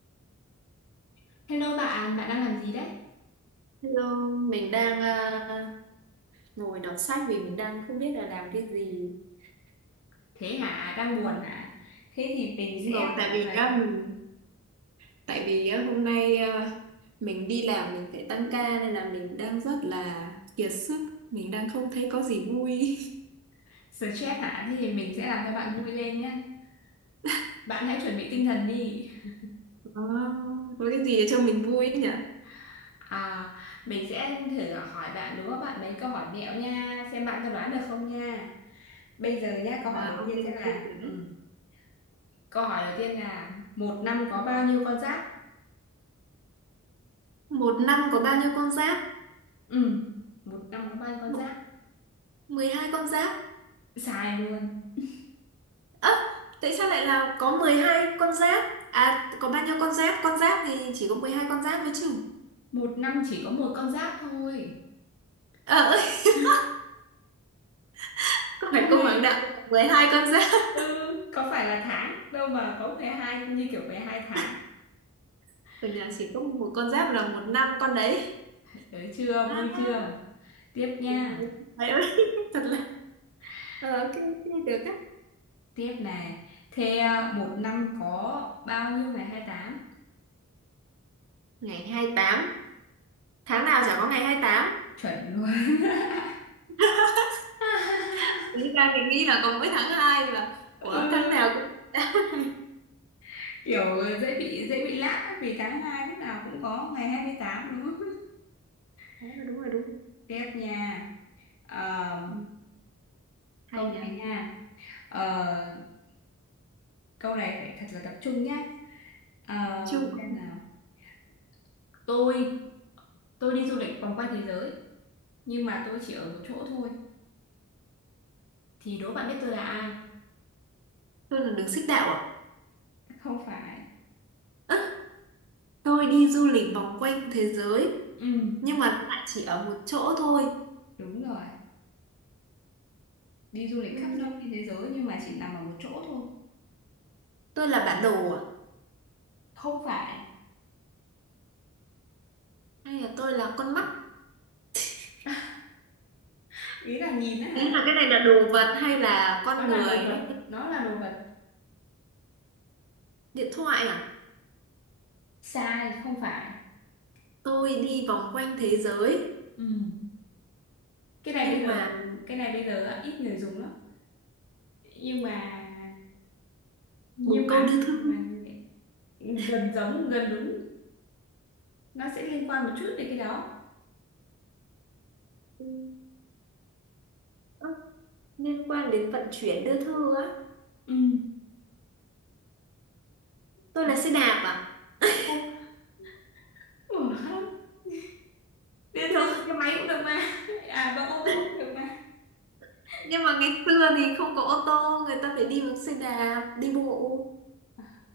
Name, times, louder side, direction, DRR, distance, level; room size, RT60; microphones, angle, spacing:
voice 1, 1.5-2.9 10.4-13.6 23.7-26.5 27.7-29.6 32.5-41.3 42.5-45.3 49.7-50.1 50.5-51.5 54.0-55.2 62.7-64.7 66.4-66.5 68.7-69.1 70.7-74.5 75.7-76.0 78.7-80.2 80.4-81.4 83.4-83.9 85.8-89.8 95.0-96.4 97.6-98.7 100.8-101.4 103.2-108.2 109.0-109.4 110.3-111.1 111.7-112.4 113.7-114.5 114.8-115.9 117.2-119.1 119.5-120.6 121.0-121.1 122.1-122.6 123.4-124.8 125.5-127.0 128.8-130.0 133.2-133.8 138.2-138.6 141.0-141.6 143.5-146.3 149.6-150.2 155.2-155.6 156.5-157.8 159.6-160.2 160.5-161.2 165.4-166.6 169.6-170.1 171.2-173.7 174.9-175.9 177.2-177.7 177.9-178.5 179.2-180.6 181.9-183.5 190.9-191.3 195.3-195.4 196.0-196.1 196.9-197.5 197.8-198.1 198.9-202.0 202.9-203.1 207.8-208.0, left 3 dB, 65° left, -1 dB, 0.4 m, -31 dB
voice 2, 3.8-5.7 6.6-9.2 11.2-11.3 12.7-14.1 15.3-16.7 17.2-23.1 27.2-27.5 29.9-32.2 39.9-40.5 40.8-41.1 47.5-49.0 51.3-51.4 52.5-53.4 56.0-56.3 56.6-62.2 65.7-66.6 68.0-70.7 74.3-74.5 75.8-78.3 79.5-79.9 81.1-81.5 81.8-82.9 83.4-83.5 83.8-85.0 91.6-92.5 93.5-94.8 96.8-97.4 98.2-100.5 100.8-101.5 101.9-102.5 109.2-110.0 112.3-112.5 113.7-114.1 119.9-120.4 131.3-132.2 134.7-134.9 135.8-138.0 138.6-140.5 143.9-144.3 147.6-148.4 152.8-153.9 154.7-155.1 156.6-156.8 157.5-160.2 163.3-164.0 167.4-169.2 171.4-171.9 177.3-178.1 179.4-179.5 185.6-185.9 187.6-187.7 188.4-190.3 193.7-194.6 195.0-195.4 199.1-199.4 201.3-201.5 203.0-207.3, right 4 dB, 75° right, 4 dB, 0.4 m, -26 dB
4.0 x 2.3 x 2.8 m, 0.86 s
head